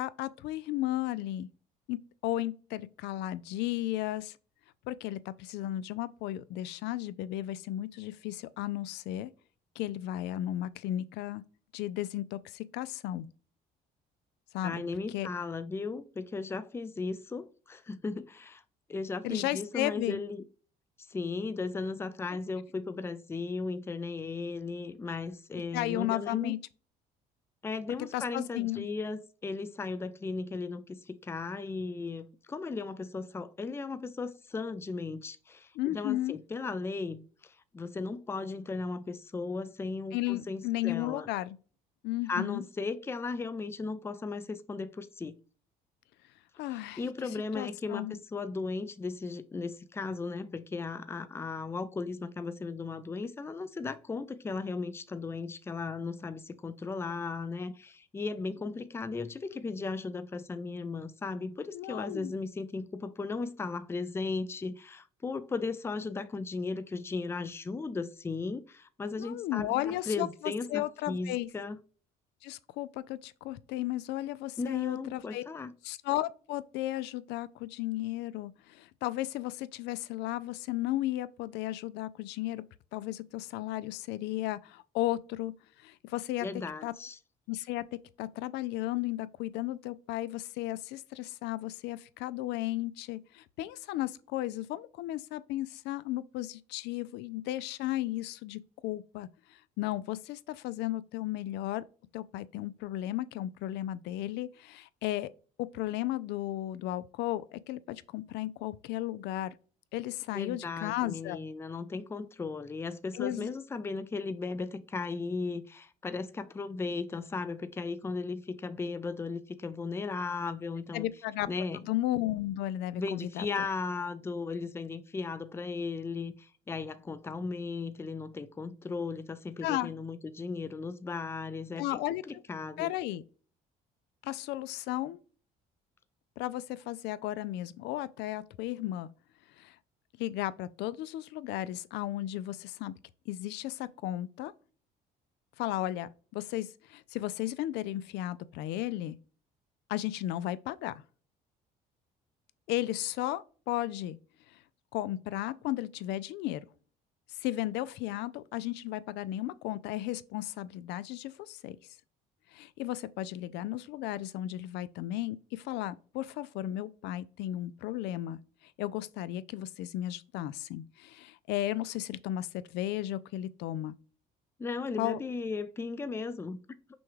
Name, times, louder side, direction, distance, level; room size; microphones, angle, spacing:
voice 1, 0.0-1.5 1.9-4.4 4.9-9.3 9.8-11.4 11.7-13.3 14.5-14.8 15.1-15.3 19.2-20.2 25.7-26.6 28.0-28.8 35.8-36.4 40.1-41.6 42.0-42.6 46.6-47.0 47.6-48.1 59.5-59.6 61.7-62.3 69.2-71.5 72.4-75.4 75.8-82.6 82.9-85.5 85.8-86.5 86.8-86.9 87.5-101.8 102.1-105.3 105.6-109.5 109.9-111.4 113.1-113.5 120.9-121.5 121.7-123.7 129.6-129.9 131.8-132.4 132.8-133.2 134.2-135.2 136.4-139.1 139.6-139.8 140.2-142.9 143.3-144.5 145.6-149.2 149.9-150.9 152.7-154.2 154.5-154.6 154.9-156.6 157.4-161.8 162.5-168.4 168.8-173.9 175.0-175.2, left 15 dB, 75° left, 0.4 m, -34 dB
voice 2, 14.6-18.6 18.9-20.4 21.1-26.5 27.6-41.3 42.3-45.4 47.0-71.8 74.6-75.7 86.4-87.2 110.3-121.1 121.5-121.8 123.0-132.0 132.3-132.9 174.6-176.6, left 4 dB, 15° left, 0.4 m, -36 dB
6.1 x 2.3 x 3.1 m
cardioid pair, 95°, 18 cm